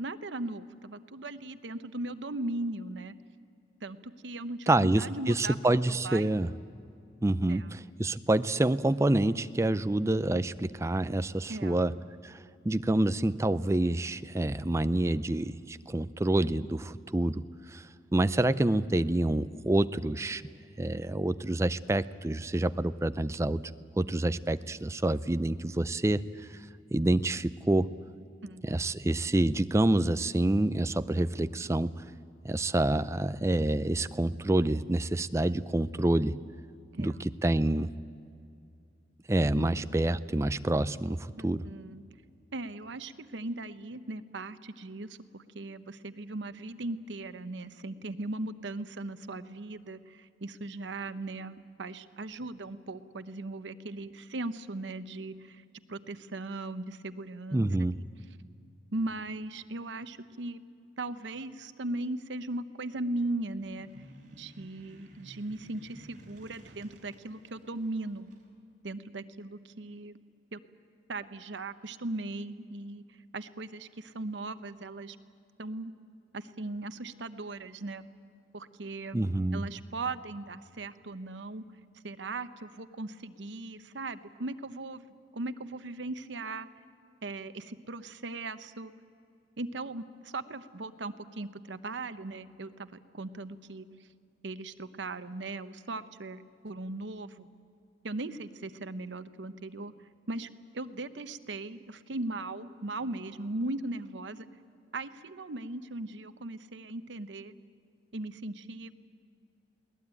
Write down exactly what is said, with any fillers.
Nada era novo, estava tudo ali dentro do meu domínio, né. Tanto que eu não tive Tá, isso vontade de isso mudar para pode outro ser bairro. uhum. É. Isso pode ser um componente que ajuda a explicar essa É. sua, digamos assim, talvez, eh, mania de de controle do futuro. Mas será que não teriam outros, eh, outros aspectos, você já parou para analisar outro outros aspectos da sua vida em que você identificou Hum. essa esse, digamos assim, é só para reflexão, essa, eh, esse controle, necessidade de controle do É. que tem é, mais perto e mais próximo no futuro? Uhum. É, eu acho que vem daí, né, parte disso, porque você vive uma vida inteira, né, sem ter nenhuma mudança na sua vida, isso já, né, faz ajuda um pouco a desenvolver aquele senso, né, de de proteção, de segurança ali. Uhum. Mas eu acho que talvez também seja uma coisa minha, né, de de me sentir segura dentro daquilo que eu domino, dentro daquilo que eu, sabe, já acostumei e as coisas que são novas, elas são, assim, assustadoras, né, porque elas Uhum. podem dar certo ou não. Será que eu vou conseguir, sabe, como é que eu vou como é que eu vou vivenciar, eh, esse processo? Então, só para voltar um pouquinho para o trabalho, né, eu estava contando que eles trocaram, né, o software por um novo, eu nem sei dizer se era melhor do que o anterior, mas eu detestei, eu fiquei mal, mal mesmo, muito nervosa. Aí finalmente um dia eu comecei a entender e me sentir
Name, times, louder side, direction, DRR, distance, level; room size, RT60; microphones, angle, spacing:
voice 1, 0.0-3.1 3.8-6.6 7.5-7.8 11.5-11.8 28.4-28.8 36.9-37.3 39.5-39.7 41.4-42.0 42.5-55.6 55.9-58.1 58.9-60.6 61.0-63.9 64.3-68.3 68.8-70.2 70.5-70.6 71.1-73.0 73.3-75.2 75.6-75.9 76.3-78.0 78.5-79.2 79.5-81.6 82.0-85.1 85.3-86.7 87.2-88.9 89.6-93.8 94.4-97.5 98.0-99.9 100.3-100.5 100.7-104.5 104.9-107.5 108.1-108.9, right 2 dB, 85° right, 11 dB, 0.9 m, -38 dB
voice 2, 4.7-6.5 7.2-11.9 12.2-17.4 17.7-17.8 18.1-20.4 20.8-23.6 24.0-26.2 26.9-27.9 28.6-31.9 32.4-36.4 37.0-37.9 39.3-41.6 57.5-57.9 79.1-79.6, right 1 dB, 15° right, 13 dB, 0.4 m, -27 dB
sound 1, 63.5-68.5, equal, 45° right, 4.3 m, -55 dB
22.0 x 18.5 x 9.0 m, 2.5 s
head